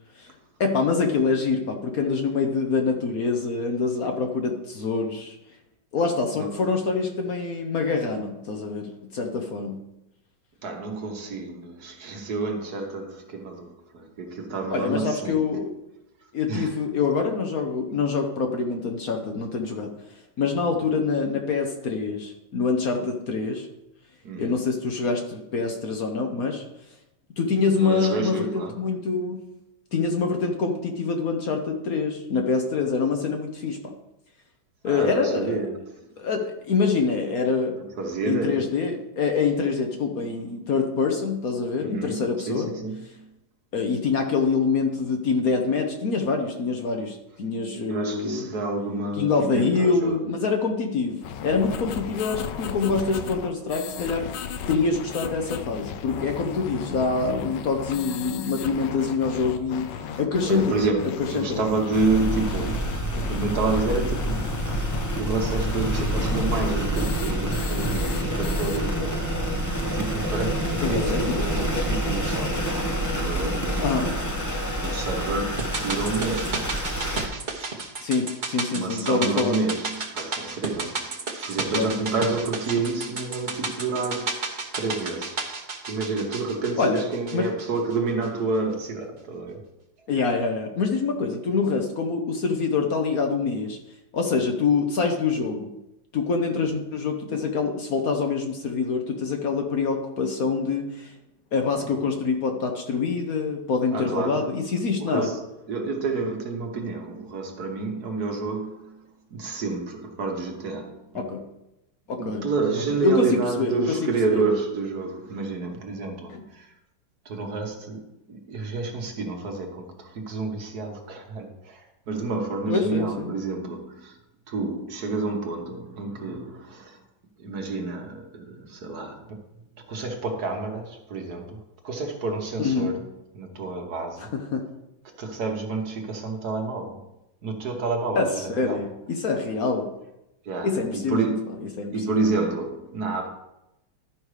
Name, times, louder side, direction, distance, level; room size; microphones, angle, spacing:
voice 1, 0.6-5.4 5.9-9.8 14.7-15.7 16.3-19.9 20.4-23.7 24.4-26.6 27.4-29.4 29.9-33.9 34.8-35.6 36.2-37.7 38.2-42.7 43.7-48.5 49.2-54.4 54.7-59.9 60.2-60.8 61.3-61.6 70.8-71.5 73.8-74.1 78.0-79.7 81.7-82.2 86.8-87.0 87.3-87.5 90.1-93.8 94.1-95.7 96.1-101.1 101.5-105.3 111.1-111.4 112.1-112.5 113.0-114.5 116.3-116.4 122.7-123.3 132.6-132.9 134.3-134.6 138.1-139.9 140.6-141.3 141.6-142.3, left 4 dB, 55° left, 1.2 m, -25 dB
voice 2, 10.6-15.5 16.5-16.7 20.6-20.8 24.2-24.6 27.8-28.7 34.8-35.9 38.0-38.7 41.8-43.2 47.7-50.2 60.0-69.2 69.9-72.7 73.2-74.1 74.5-76.8 78.7-85.4 85.9-89.7 101.8-102.0 103.9-104.5 105.0-109.0 109.3-111.1 112.1-116.7 117.2-124.2 124.5-127.0 127.4-129.3 129.9-133.0 133.3-134.3 135.2-137.1 137.4-138.8 140.4-143.3, right 3 dB, 60° right, 1.5 m, -29 dB
sound 1, 51.2-68.8, left 8 dB, 75° left, 1.2 m, -35 dB
sound 2, 61.9-77.3, equal, 20° left, 0.5 m, -27 dB
sound 3, 75.6-87.9 88.2-88.3, right 4 dB, 30° right, 1.0 m, -33 dB
12.0 x 5.2 x 4.8 m
omnidirectional pair, 2.1 m